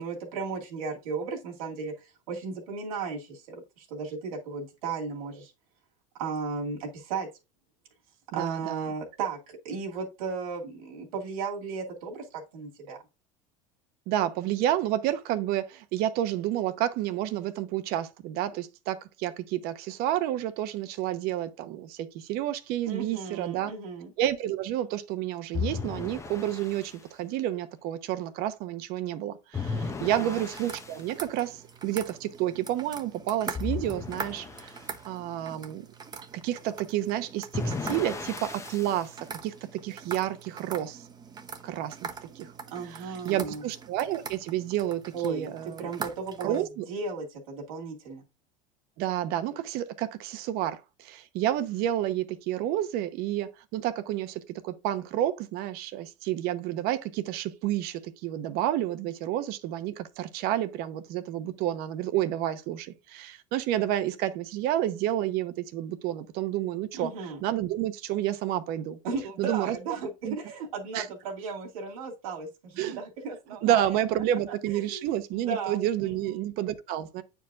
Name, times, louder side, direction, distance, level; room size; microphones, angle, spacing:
voice 1, 0.0-5.5 6.2-7.3 8.3-13.0 22.9-24.1 30.1-30.4 42.7-43.6 45.1-48.2 66.9-67.4 69.0-74.0 74.7-76.5, right 4 dB, 85° right, 2.4 m, -35 dB
voice 2, 8.3-8.8 14.1-23.7 24.2-34.7 35.0-35.8 36.3-41.0 41.6-42.1 42.3-42.5 42.9-45.9 46.4-46.9 49.0-67.1 67.4-69.0 69.4-69.8 70.2-70.4 70.9-71.1 72.8-73.0 73.6-77.2, right 12 dB, 60° right, 0.9 m, -30 dB
sound 1, 25.5-27.0 29.5-31.0 33.5-34.9 37.5-39.1, left 4 dB, 15° left, 0.7 m, -35 dB
sound 2, 30.3-46.6, right 5 dB, 20° right, 0.8 m, -43 dB
9.1 x 4.7 x 2.4 m
supercardioid pair, 115°, 18 cm